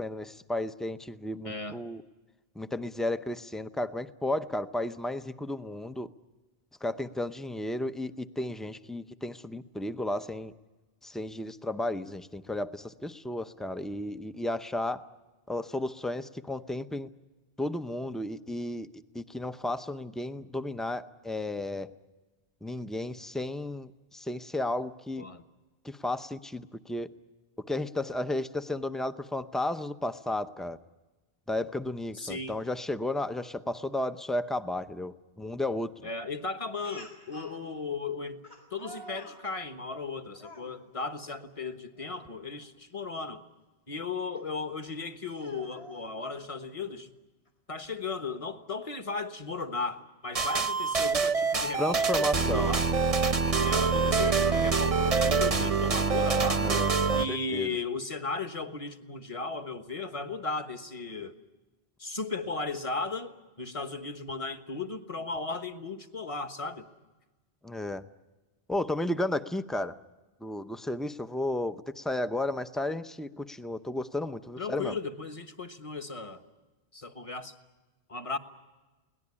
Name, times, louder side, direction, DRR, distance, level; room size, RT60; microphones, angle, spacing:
voice 1, 0.0-2.0 2.6-6.1 6.8-10.5 11.0-15.0 15.5-17.1 17.6-18.9 19.1-21.9 22.6-25.3 25.8-27.1 27.7-30.8 31.5-35.9 51.8-52.8 56.6-57.7 67.6-68.0 68.7-70.0 70.4-75.0, left 1 dB, ahead, 10 dB, 0.5 m, -33 dB
voice 2, 1.4-1.8 25.2-25.4 32.1-32.5 36.0-38.4 38.7-43.4 43.9-47.1 47.7-52.9 53.6-56.6 57.1-61.3 62.0-66.9 74.6-76.4 76.9-77.5 78.1-78.4, left 4 dB, 30° left, 8 dB, 1.3 m, -36 dB
Speech, 36.8-37.6 38.4-39.4 40.3-40.7 41.9-42.2 42.6-42.7 44.4-44.5 45.3-46.1 47.5-47.6 47.9-48.0 49.9-50.0 50.6-50.8 51.9-55.3, left 1 dB, 90° left, 5.0 m, -49 dB
sound 1, 50.3-57.3, right 4 dB, 35° right, 0.9 m, -25 dB
23.0 x 18.0 x 9.8 m, 1.2 s
omnidirectional pair, 1.1 m